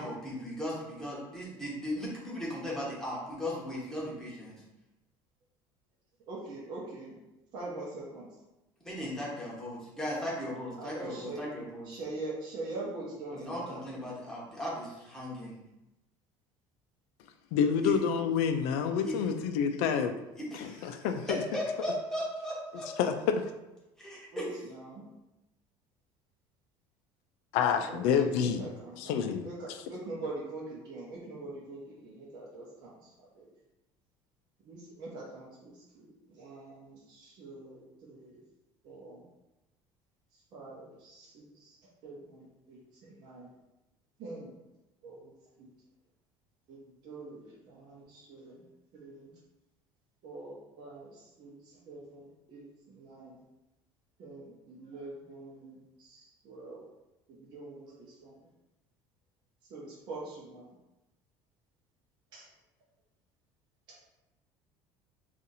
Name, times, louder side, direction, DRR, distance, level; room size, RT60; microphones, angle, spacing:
voice 1, 0.0-4.6 8.8-11.9 13.3-15.6 17.8-17.9 19.0-19.2 20.4-22.9 24.0-24.5, equal, 5° left, -6 dB, 0.8 m, -37 dB
voice 2, 6.3-7.2 7.5-8.3 10.8-11.5 11.8-13.8 24.3-25.0 27.8-33.5 34.6-38.4 38.8-39.2 40.3-43.5 44.2-44.6 45.0-45.7 46.7-48.6 48.9-49.3 50.2-53.4 54.2-56.8 57.3-58.5 59.7-60.7 62.3-62.5 63.9-64.0, right 2 dB, 45° right, -6 dB, 0.7 m, -44 dB
voice 3, 17.5-20.1 20.5-21.2 23.0-23.5 27.5-28.6 29.0-29.5, left 7 dB, 75° left, 7 dB, 0.4 m, -28 dB
2.7 x 2.5 x 4.0 m, 0.97 s
cardioid pair, 170°, 11 cm